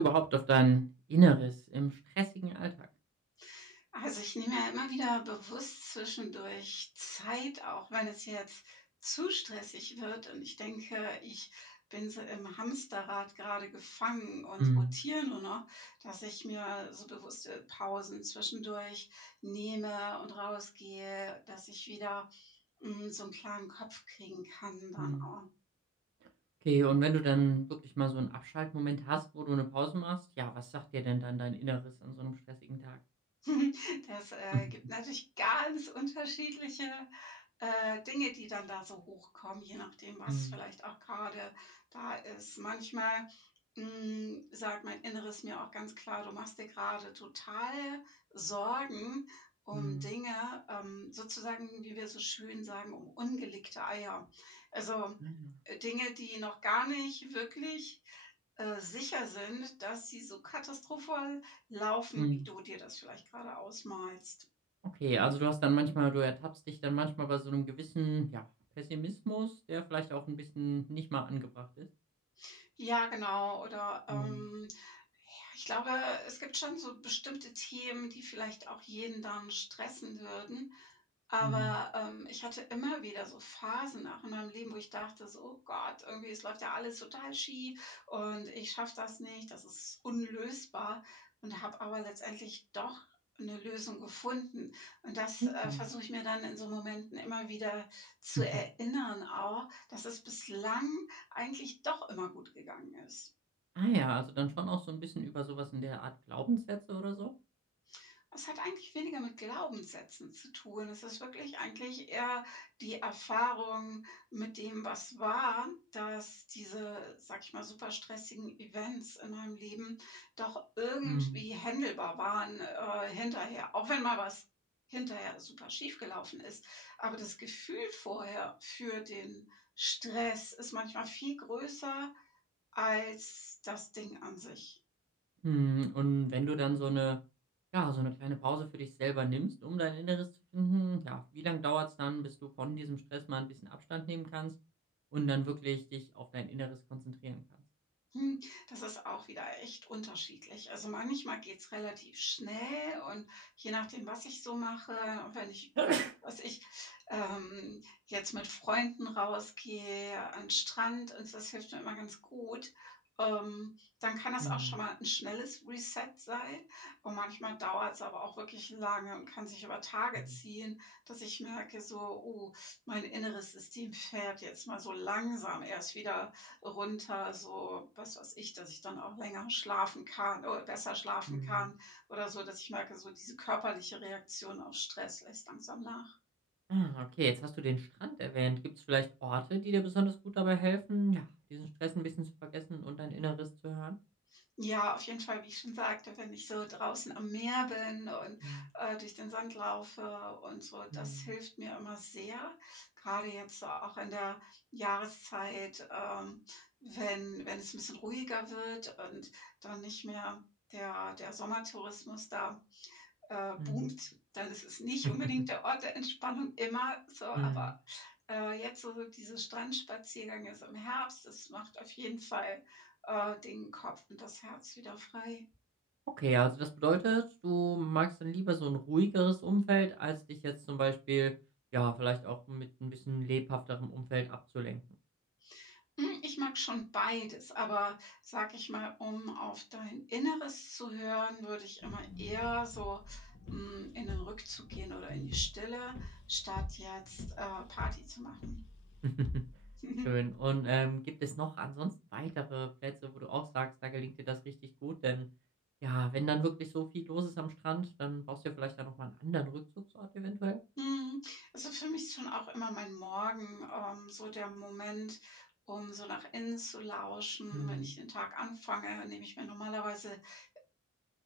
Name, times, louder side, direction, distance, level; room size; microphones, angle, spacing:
voice 1, 0.0-2.7 14.6-15.0 25.0-25.3 26.6-32.3 32.7-33.0 34.5-34.6 40.3-40.6 49.7-50.1 55.2-55.5 62.2-62.4 65.0-68.4 68.8-71.8 74.1-74.4 81.4-81.7 95.4-95.9 103.8-107.3 121.0-121.4 135.4-137.2 137.7-140.3 140.5-144.5 145.1-147.4 155.8-156.1 164.4-164.7 181.3-181.5 186.7-188.6 188.9-191.2 191.5-192.3 192.5-194.0 198.4-198.7 200.9-201.3 213.6-213.9 217.3-217.7 226.2-231.3 231.7-234.8 245.1-245.3 249.0-249.3 250.0-254.5 254.8-255.3 255.8-259.6 259.9-260.6 267.5-268.0, right 5 dB, 55° right, 0.3 m, -33 dB
voice 2, 3.4-25.5 33.4-43.5 43.8-55.1 55.7-58.3 58.6-64.3 72.4-81.0 81.3-93.0 93.4-103.3 107.9-124.4 124.9-132.2 132.7-134.8 148.1-155.7 156.2-186.1 194.3-210.4 210.7-223.9 224.2-225.4 235.4-248.6 249.8-250.1 260.8-270.6, left 1 dB, 20° left, 0.8 m, -40 dB
sound 1, 241.8-250.5, left 2 dB, 55° left, 0.4 m, -45 dB
2.7 x 2.6 x 2.3 m
head